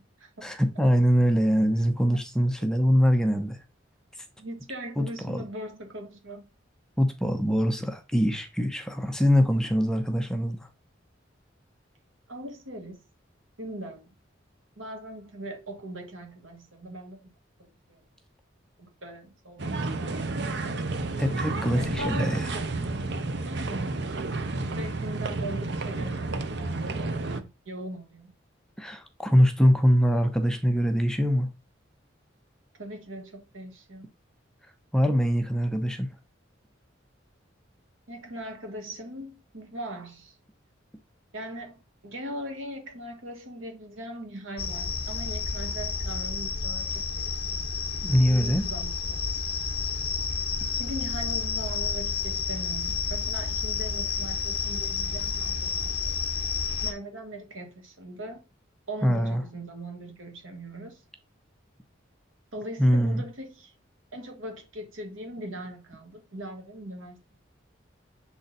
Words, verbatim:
Aynen öyle yani. Bizim konuştuğumuz şeyler bunlar genelde. Hiçbir Futbol, arkadaşımla borsa konuşmam. futbol, borsa, iş, güç falan. Siz ne konuşuyorsunuz arkadaşlarınızla? Alışveriş, gündem. Bazen tabii okuldaki arkadaşlarımla ben de hukuk konuşuyorum. Hukuk öğrencisi olduğum için. Hep hep klasik şeyler yani. Ve gündemlerinde içerik yoğun oluyor. Konuştuğun konular arkadaşına göre değişiyor mu? Tabii ki de çok değişiyor. Var mı en yakın arkadaşın? Yakın arkadaşım var. Yani genel olarak en yakın arkadaşım diyebileceğim Nihal var. Ama en yakın arkadaş kavramı bu sıralar çok değişti. Niye öyle? Uzun zamandır. Çünkü Nihal'le uzun zamandır vakit geçiremiyorum. Mesela ikinci en yakın arkadaşım diyebileceğim Merve vardı. Merve de Amerika'ya taşındı. Onunla da çok Ha. uzun zamandır görüşemiyoruz. Dolayısıyla burada Hmm. bir tek en çok vakit geçirdiğim Dilara kaldı. Dilara benim üniversite.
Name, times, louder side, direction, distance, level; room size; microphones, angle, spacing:
voice 1, 0.4-3.6 5.0-5.4 7.0-10.7 21.2-22.4 28.8-31.5 34.9-36.1 48.0-48.7 59.0-59.4 62.8-63.2, equal, 5° left, 0.7 m, -23 dB
voice 2, 4.4-6.5 12.3-13.0 13.6-14.1 14.8-17.3 17.6-18.0 18.8-20.1 21.8-22.7 23.5-23.9 24.4-28.3 32.8-34.1 38.1-40.4 41.3-47.7 48.3-49.2 50.7-56.1 56.8-58.5 58.9-61.0 62.5-63.7 64.1-67.2, right 1 dB, 90° right, 1.8 m, -40 dB
sound 1, 19.6-27.4, right 3 dB, 60° right, 0.7 m, -31 dB
sound 2, 44.6-56.9, left 5 dB, 30° left, 1.2 m, -30 dB
7.0 x 3.9 x 4.0 m
head